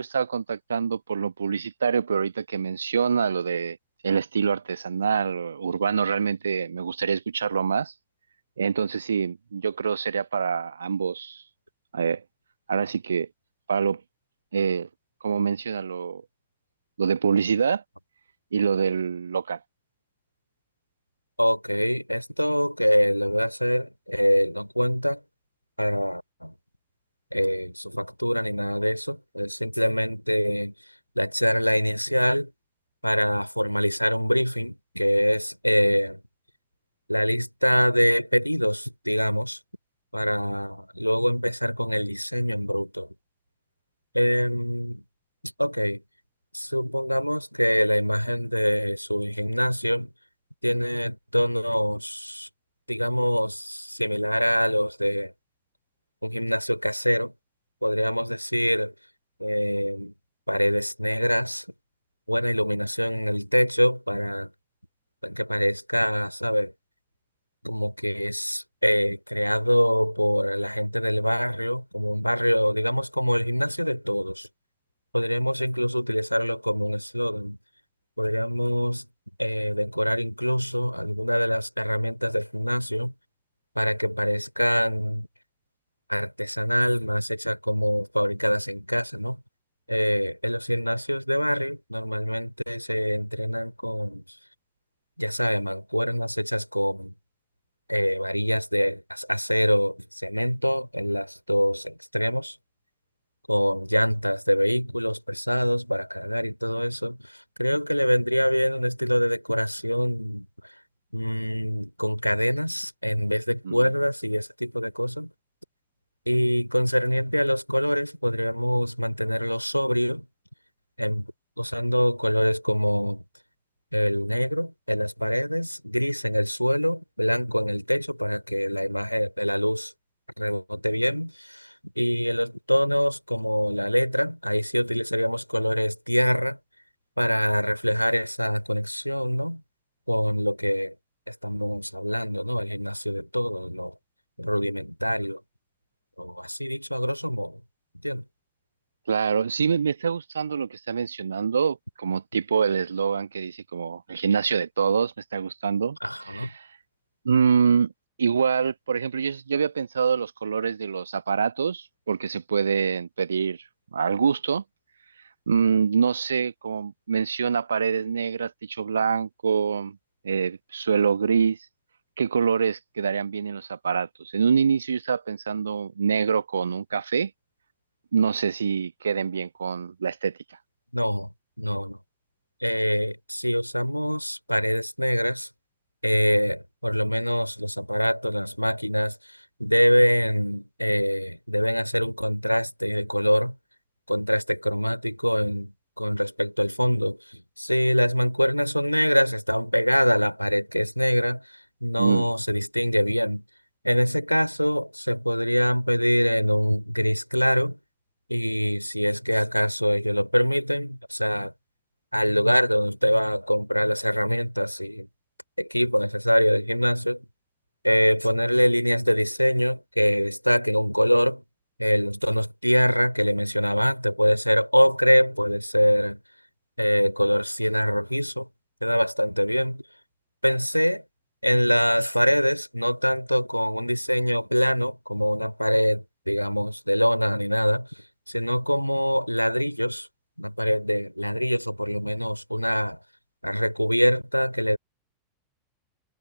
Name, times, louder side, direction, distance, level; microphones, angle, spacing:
voice 1, 0.0-3.8 4.0-7.9 8.6-11.4 11.9-12.2 12.7-13.3 13.7-14.0 14.5-14.9 15.2-16.2 17.0-17.8 18.5-19.6 113.6-113.9 149.1-156.0 156.3-156.7 157.2-157.9 158.2-163.6 163.9-164.6 165.5-170.0 170.2-171.6 172.2-177.3 178.1-180.3 202.0-202.3, right 6 dB, 70° right, 1.1 m, -25 dB
voice 2, 21.4-25.2 25.8-26.5 27.3-30.7 31.2-32.5 33.0-36.2 37.1-39.6 40.1-43.1 44.1-45.0 45.4-46.0 46.5-50.1 50.6-52.5 52.9-55.3 56.2-57.3 57.8-58.9 59.4-60.1 60.5-61.6 62.3-64.5 65.2-66.7 67.6-74.5 75.1-77.6 78.2-79.1 79.4-83.1 83.8-85.3 86.1-89.4 89.9-94.2 95.2-97.1 97.9-102.6 103.5-110.5 111.1-115.3 116.3-120.2 121.0-121.3 121.6-123.2 123.9-129.9 130.4-131.7 132.0-136.6 137.2-139.6 140.1-140.9 141.3-143.9 144.4-145.4 146.2-147.6 148.0-148.2 156.0-156.5 180.9-181.3 181.6-182.0 182.6-185.5 186.0-193.5 194.1-203.4 203.8-207.8 208.3-211.5 212.1-215.1 215.6-217.2 217.8-221.4 221.8-226.2 226.8-228.5 228.8-229.8 230.4-231.0 231.4-240.1 240.4-243.0 243.4-244.8, equal, 90° left, 2.9 m, -24 dB
figure-of-eight pair, 90°, 0 cm